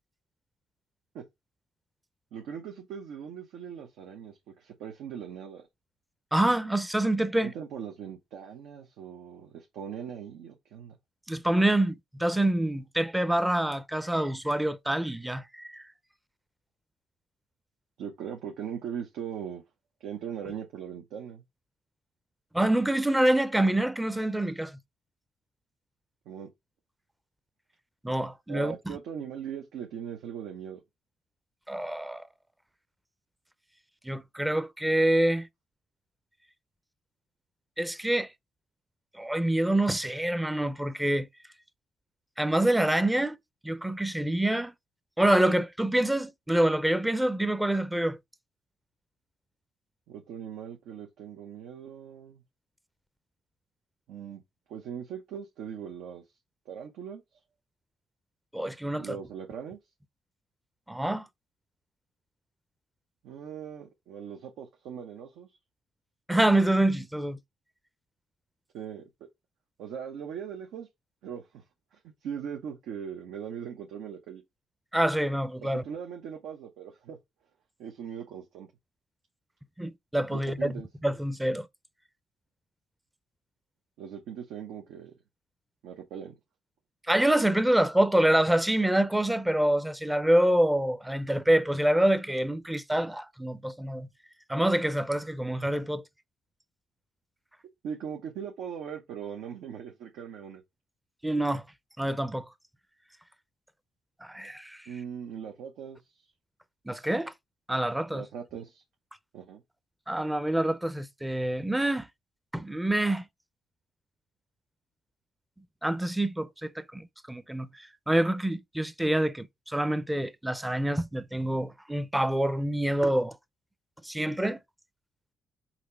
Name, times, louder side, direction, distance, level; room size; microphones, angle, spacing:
voice 1, 2.3-5.6 7.4-11.0 18.0-19.6 20.0-21.4 26.3-26.5 28.5-30.8 50.1-52.4 54.1-54.4 54.7-56.2 56.7-57.2 58.9-59.8 63.2-65.5 68.7-69.3 69.8-70.9 71.2-71.6 71.9-74.4 75.6-77.2 77.8-78.7 80.3-80.9 84.0-85.1 85.8-86.3 97.8-100.6 104.9-106.2 108.1-108.8 109.3-109.6, right 8 dB, 90° right, 0.8 m, -40 dB
voice 2, 6.3-7.5 11.3-15.8 22.5-24.8 28.0-29.0 31.7-32.2 34.0-35.5 37.8-38.3 39.1-41.3 42.4-43.4 43.6-44.7 45.2-48.2 58.5-59.2 60.9-61.3 66.3-67.4 74.9-75.8 79.8-81.7 87.1-94.1 94.5-96.0 101.2-101.7 102.0-102.5 104.2-104.8 106.9-107.3 107.7-108.2 110.1-112.1 112.5-113.3 115.8-123.4 124.0-124.6, right 1 dB, 5° right, 0.5 m, -26 dB
4.2 x 2.8 x 4.4 m
cardioid pair, 90°, 0 cm